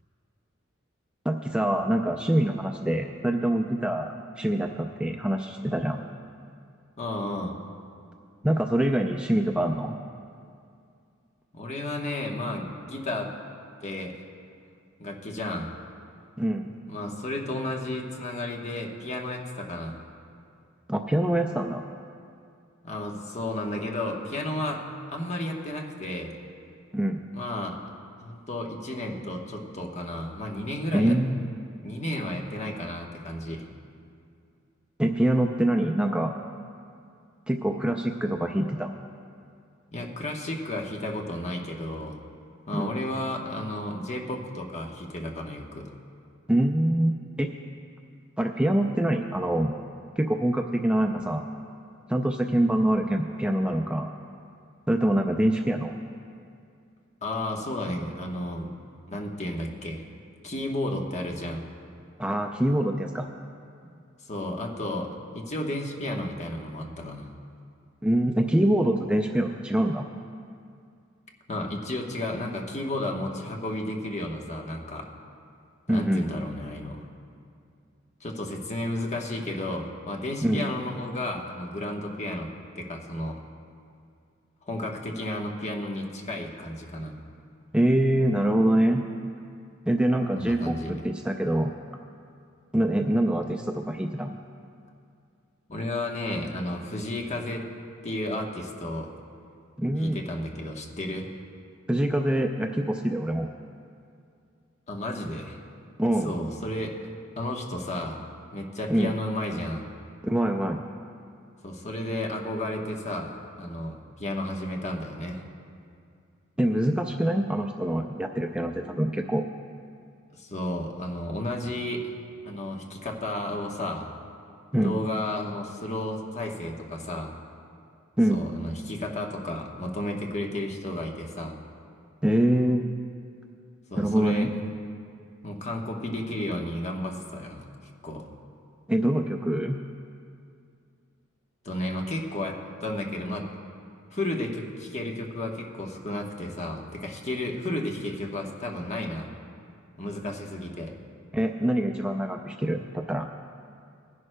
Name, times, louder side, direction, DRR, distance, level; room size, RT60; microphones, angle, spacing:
voice 1, 1.3-6.0 8.4-10.0 16.4-16.7 20.9-21.8 26.9-27.2 30.9-31.5 35.0-36.3 37.5-38.9 42.7-42.9 46.5-47.5 48.4-49.7 50.2-51.5 52.1-54.1 54.9-56.0 62.2-63.3 68.0-70.1 75.9-76.3 80.4-80.7 87.7-89.0 89.9-91.7 92.7-94.4 99.8-100.2 101.9-103.5 106.0-106.3 108.9-109.1 110.2-110.8 116.6-119.4 124.7-125.0 128.2-128.4 132.2-132.8 134.0-134.5 138.9-139.8 151.3-153.3, right 1 dB, 5° right, 3 dB, 0.4 m, -25 dB
voice 2, 7.0-7.6 11.5-13.3 13.8-14.1 15.0-15.7 16.9-20.0 22.8-24.8 25.1-26.3 27.3-27.8 28.2-31.2 31.8-33.7 39.9-42.2 42.7-45.9 57.2-58.7 59.1-60.0 60.4-61.7 63.8-64.0 64.3-67.3 71.5-75.1 75.9-77.1 78.2-82.5 82.7-83.4 84.6-87.2 90.4-90.9 95.7-97.7 98.0-99.1 100.0-101.3 104.9-105.6 106.2-106.9 107.4-108.2 108.5-109.9 111.6-115.4 120.3-122.1 122.4-124.1 124.7-127.3 128.3-131.6 133.9-134.5 135.4-137.6 138.0-138.3 141.6-143.5 144.1-149.3 150.0-150.9, left 1 dB, 35° left, 1 dB, 1.1 m, -32 dB
20.0 x 11.0 x 2.2 m, 2.4 s
head